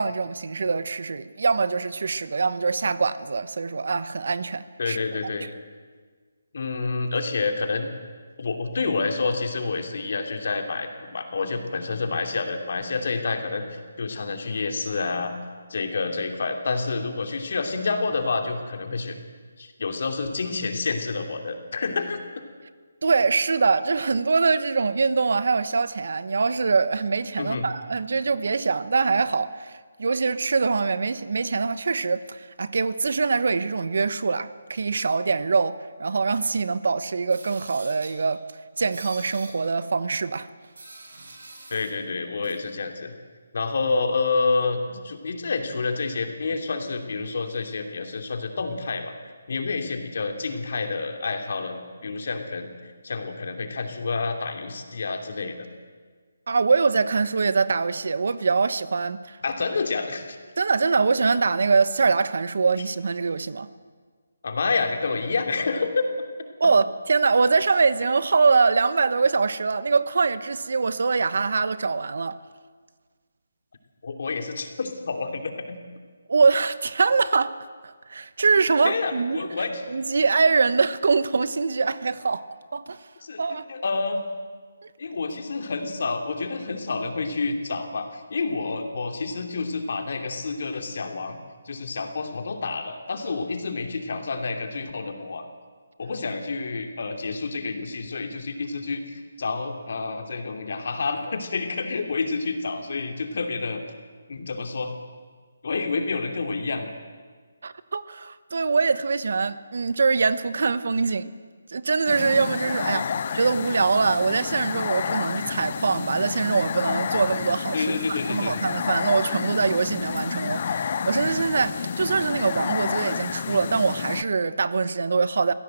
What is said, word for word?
这种形式的吃食，要么就是去食阁，要么就是下馆子，所以说啊，很安全，对对对对，嗯，而且可能我我对我来说，其实我也是一样，就在马马，我就本身是马来西亚的，马来西亚这一带可能就常常去夜市啊，这个这一块。但是如果去去了新加坡的话，就可能会选，有时候是金钱限制了我的。对，是的，就很多的这种运动啊，还有消遣啊，你要是没钱的话，嗯哼，嗯，就就别想。但还好，尤其是吃的方面，没钱没钱的话，确实啊，给我自身来说也是一种约束啦，可以少一点肉，然后让自己能保持一个更好的一个健康的生活的方式吧。对对对，我也是这样子。然后呃，除你这除了这些，因为算是比如说这些比较是算是动态嘛，你有没有一些比较静态的爱好呢？比如像可能像我可能会看书啊、打游戏啊之类的啊，我有在看书，也在打游戏，我比较喜欢，啊，真的假的？真的真的，我喜欢打那个塞尔达传说，你喜欢这个游戏吗？啊妈呀，你跟我一样。哦，天呐，我在上面已经耗了两百多个小时了。那个旷野之息，我所有的雅哈哈都找完了。我我也是这样搞完的。我天呐，这是什么天啊，我完全贫瘠哀人的共同兴趣爱好？是呃，因为我其实很少，我觉得很少人会去找吧，因为我我其实就是把那个四个的小王，就是小 boss 我都打了，但是我一直没去挑战那个最后的魔王。我不想去呃结束这个游戏，所以就是一直去找呃这种雅哈哈的这个，我一直去找，所以就特别的，嗯，怎么说？我以为没有人跟我一样。对，我也特别喜欢，嗯，就是沿途看风景，这真的就是要么就是哎呀觉得无聊了，我在现实中我不能去采矿吧，在现实中我不能做那么多好吃的饭、对对对对那么好对对，看的饭，那我全部都在游戏里面完成了。我甚至现在就算是那个王国之泪已经出了，但我还是大部分时间都会耗在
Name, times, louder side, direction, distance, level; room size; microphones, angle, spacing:
voice 1, 0.0-5.0 23.0-29.7 30.0-38.4 38.8-40.5 56.5-59.4 60.6-63.7 66.6-72.4 76.3-77.6 77.8-79.4 79.9-82.4 82.7-83.0 83.4-83.6 107.6-111.3 111.7-113.0 113.3-125.5, right 4 dB, 65° right, 1.1 m, -23 dB
voice 2, 4.8-5.4 6.5-7.9 8.4-15.3 15.7-19.2 19.6-22.2 27.4-27.6 41.7-43.1 43.5-49.1 49.5-52.7 53.0-55.6 59.4-60.4 64.4-66.1 74.0-75.8 78.8-79.8 83.2-83.4 83.7-84.2 85.0-91.4 91.6-95.4 96.0-103.8 104.3-104.9 105.6-106.9 112.8-113.1 117.7-118.5, left 4 dB, 55° left, 2.9 m, -28 dB
sound 1, 37.3-38.2 38.9-39.5 40.7-41.9 42.4-42.5, right 2 dB, 80° right, 6.5 m, -43 dB
sound 2, 112.1-124.2, left 7 dB, 40° left, 0.8 m, -30 dB
24.5 x 16.5 x 7.9 m
hypercardioid pair, 165°, 0 cm